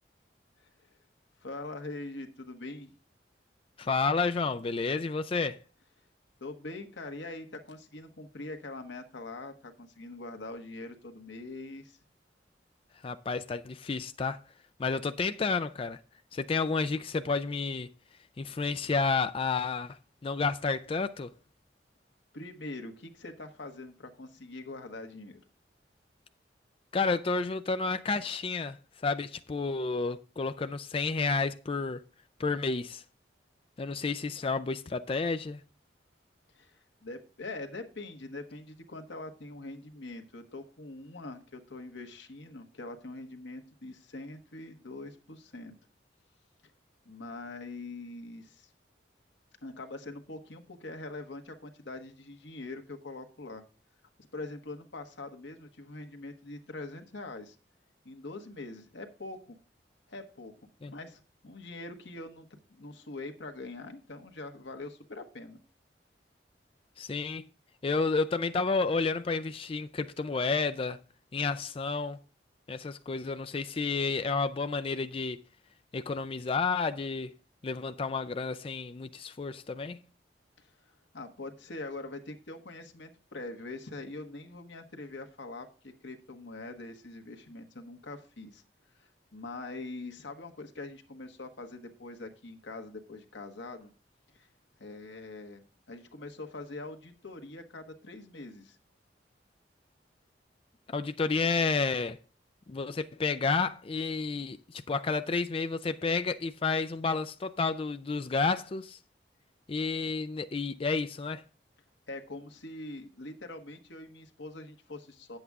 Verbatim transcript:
Fala, Reige, tudo bem? Fala, João, beleza? E você? Tô bem, cara. E aí, tá conseguindo cumprir aquela meta lá? Tá conseguindo guardar o dinheiro todo mês? Rapaz, tá difícil, tá? Mas eu tô tentando, cara. Você tem alguma dica que você pode me influenciar a não gastar tanto? Primeiro, o que que você tá fazendo para conseguir guardar dinheiro? Cara, eu tô juntando uma caixinha, sabe? Tipo, colocando cem reais por, por mês. Eu não sei se isso é uma boa estratégia. De- É, depende, depende de quanto ela tem um rendimento. Eu tô com uma que eu tô investindo, que ela tem um rendimento de cento e dois por cento. Mas acaba sendo um pouquinho porque é relevante a quantidade de dinheiro que eu coloco lá. Mas, por exemplo, ano passado mesmo eu tive um rendimento de trezentos reais em doze meses. É pouco, é pouco, Sim. mas um dinheiro que eu não, não suei para ganhar, então já valeu super a pena. Sim. Eu, eu também tava olhando para investir em criptomoeda, em ação, essas coisas. Eu não sei se é uma boa maneira de economizar, de levantar uma grana sem muito esforço também. Ah, pode ser, agora vai ter que ter um conhecimento prévio. Esse aí eu nem vou me atrever a falar, porque criptomoeda, esses investimentos eu nunca fiz. Mas sabe uma coisa que a gente começou a fazer depois aqui em casa, depois de casado? É, a gente começou a fazer auditoria a cada três meses. Auditoria é você pegar e, tipo, a cada três meses você pega e faz um balanço total do- dos gastos e, e é isso, né? É como se literalmente eu e minha esposa a gente fosse só.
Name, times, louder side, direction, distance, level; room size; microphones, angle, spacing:
voice 1, 1.4-2.9 6.4-12.0 22.3-25.4 36.5-45.8 47.0-48.7 49.6-53.6 54.3-57.6 58.0-59.6 60.1-60.5 60.8-65.6 80.6-80.7 81.1-88.6 89.0-93.9 94.3-94.5 94.8-98.8 112.1-115.4, left 2 dB, 85° left, 1.3 m, -43 dB
voice 2, 3.8-5.6 13.0-14.4 14.8-16.0 16.3-17.9 18.4-21.3 26.9-28.8 29.0-32.0 32.4-33.0 33.8-35.6 60.8-60.9 67.0-67.5 67.8-71.0 71.3-72.2 72.7-75.4 75.9-77.3 77.6-80.0 100.9-102.2 102.7-109.0 109.7-111.4, left 4 dB, 30° left, 0.4 m, -30 dB
9.5 x 7.9 x 3.6 m
head